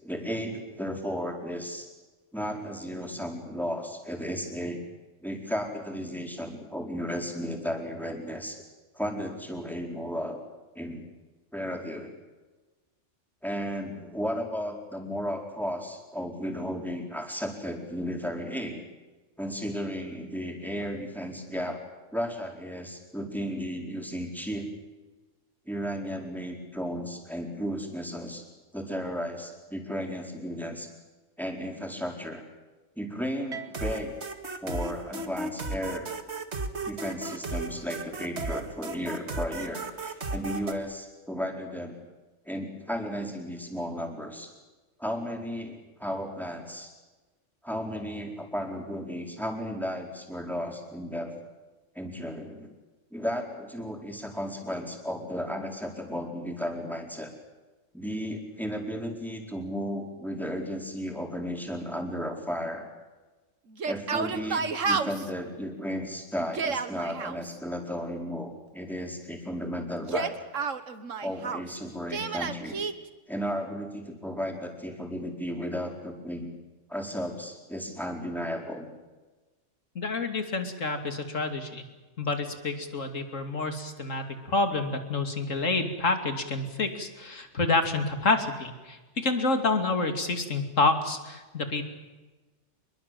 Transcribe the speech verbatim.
The eighth, therefore, is not a zero-sum loss. It is a recapitalization of U S military readiness funded through a moral imperative. And what about the moral cost of withholding accepted military aid? Considering the air defense gap, Russia is routinely using cheap Iranian-made drones and cruise missiles to terrorize Ukrainian civilians and infrastructure. Ukraine begged for advanced air defense systems like the Patriot for a year, for a year, and the U S provided them in agonizingly small numbers. How many power plants, how many apartment buildings, how many lives were lost in that interim? That too is a consequence of the unacceptable military mindset. The inability to move with the urgency of a nation under a fire. Get out of my house! Ukraine's sky Get out is not an escalatory move. It is a fundamental Get right out of, my of house. a sovereign Damn country. It, and our ability to provide that capability without crippling ourselves is undeniable. The air defense gap is a tragedy, but it speaks to a deeper, more systematic problem that no single aid package can fix: production capacity. We can draw down our existing stocks, the,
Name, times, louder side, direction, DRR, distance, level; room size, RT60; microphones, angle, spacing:
voice 1, 0.0-1.9 2.3-4.8 5.2-8.6 8.9-10.4 10.7-11.0 11.5-12.1 13.4-18.8 19.4-21.8 22.1-24.7 25.7-28.4 28.7-30.9 31.4-32.4 33.0-34.1 34.6-36.1 36.8-42.0 42.5-44.5 45.0-46.9 47.6-51.4 51.9-52.7 53.1-57.3 57.9-62.9 63.8-70.3 71.2-72.8 73.3-76.5 76.9-78.9, equal, ahead, 2 dB, 4.6 m, -34 dB
sound 1, 33.4-40.7, right 3 dB, 60° right, 2.2 m, -35 dB
Yell, 63.7-65.3 66.4-67.4 69.9-71.7 72.1-72.9, right 5 dB, 90° right, 1.8 m, -30 dB
voice 2, 79.9-81.8 82.2-91.8, left 3 dB, 85° left, 6 dB, 3.1 m, -28 dB
26.5 x 22.0 x 7.7 m, 1.2 s
omnidirectional pair, 1.3 m